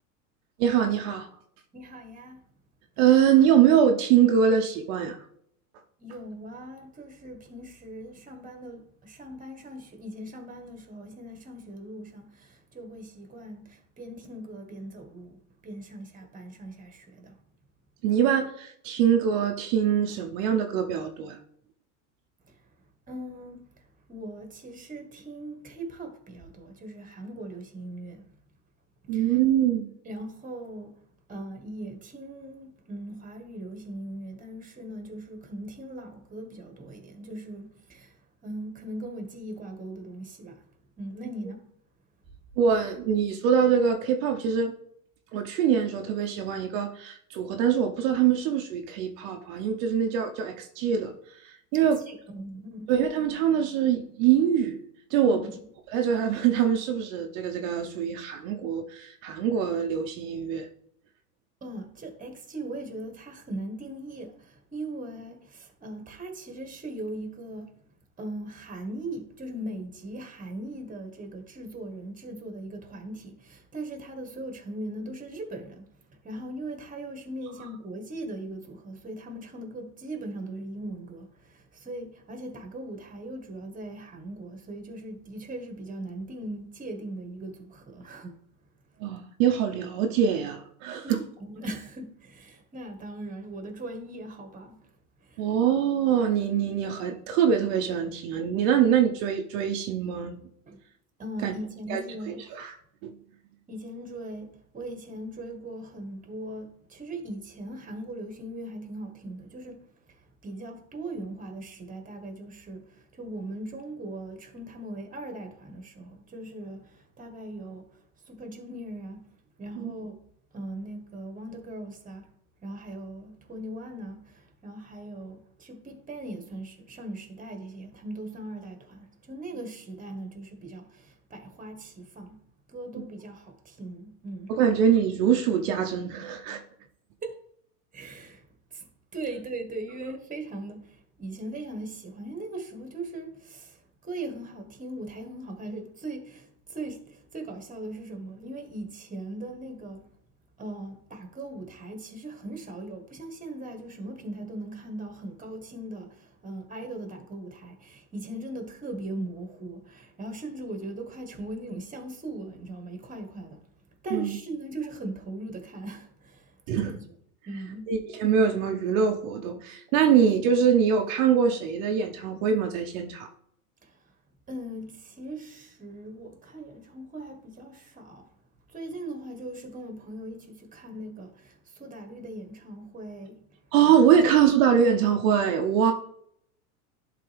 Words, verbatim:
你好，你好，你好呀，呃，你有没有听歌的习惯呀？有啊，就是平时上班的上班上学，以前上班的时候，现在上学的路上就会习惯边听歌边走路，边上下班上下学的。你一般听歌听什么样的歌比较多呀？嗯，我其实听 K-pop 比较多，就是韩国流行音乐，嗯，然后呃也听嗯华语流行音乐，但是呢，就是可能听老歌比较多一点，就是嗯可能跟我记忆挂钩的东西吧。嗯，那你呢？我你说到这个 K-pop，其实我去年的时候特别喜欢一个组合，但是我不知道他们是不是属于 K-pop 啊，因为就是那叫叫 X G 了，因为 X G，嗯嗯，对，因为他们唱的是英语，就我不我不太知道他们他们是不是这个这个属于韩国韩国流行音乐。嗯，这 X G 我也觉得它很难定义，因为，呃，它其实是由一个，嗯、韩裔，就是美籍韩裔的这个制作人制作的一个团体，但是它的所有成员呢都是日本人，然后因为它又是面向国际的一个组合，所以他们唱的歌基本上都是英文歌，所以而且打个舞台又主要在韩国，所以就是的确是比较难定界定的一个组合。哇，你好了解呀！那当然，我的专业好吧。哦，你你你很特别特别喜欢听啊！你那你那你追追星吗？嗯，以感觉应该追前追，是吧？以前追，我以前追过很多。其实以前韩国流行音乐还挺好听的，就是比较多元化的时代，大概就是就我们中国称他们为二代团的时候，就是大概有 Super Junior 啊，然后嗯、呃那个 Wonder Girls 啊，然后还有 Twenty One 啊，然后还有其实 Big Bang 也算是少女时代这些，他们都算二代团。就那个时代呢，就是比较百花齐放。歌都比较好听，嗯，我感觉你如数家珍。对对对，因为非常的以前非常的喜欢，因为那个时候就是歌也很好听，舞台很好看，是最最最搞笑的是什么？因为以前的那个呃打歌舞台其实很少有，不像现在就什么平台都能看到很高清的嗯、呃 idol 的打歌舞台，以前真的特别模糊，然后甚至我觉得都快成为那种像素了，你知道吗？一块一块的，但嗯，是呢，就是很投入的看，所以就嗯。以前没有什么娱乐活动，那你就是你有看过谁的演唱会吗？在现场？嗯，其实我看演唱会还比较少。最近的话，就是跟我朋友一起去看那个苏打绿的演唱会。哦，我也看了苏打绿演唱会，哇，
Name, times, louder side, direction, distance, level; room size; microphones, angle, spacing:
voice 1, 0.6-1.3 3.0-5.2 18.0-21.4 29.1-29.9 42.6-44.7 45.3-52.0 52.9-54.8 55.1-55.4 55.9-60.7 89.0-91.2 95.4-100.4 101.4-101.5 101.9-102.0 102.3-102.7 103.0-103.1 119.8-119.9 134.5-136.6 164.1-164.4 166.7-167.0 167.9-173.3 183.7-185.9, right 8 dB, 60° right, 0.9 m, -23 dB
voice 2, 1.7-2.4 6.0-17.4 23.1-23.7 24.1-28.3 29.1-29.3 30.0-31.0 31.3-38.1 38.4-40.6 41.0-41.7 51.8-52.9 55.2-55.5 61.6-67.8 68.2-88.4 91.0-94.9 95.2-95.4 100.6-100.8 101.2-102.4 103.7-109.8 110.1-110.2 110.4-117.9 118.3-119.2 119.6-120.1 120.5-122.3 122.6-132.4 132.7-134.5 137.2-137.3 137.9-143.8 144.0-150.0 150.6-163.6 164.0-167.0 167.5-168.0 173.8-173.9 174.5-178.3 178.7-183.4 183.8-184.2, right 1 dB, 20° right, 1.6 m, -39 dB
11.5 x 3.8 x 3.4 m
hypercardioid pair, 105°, 45 cm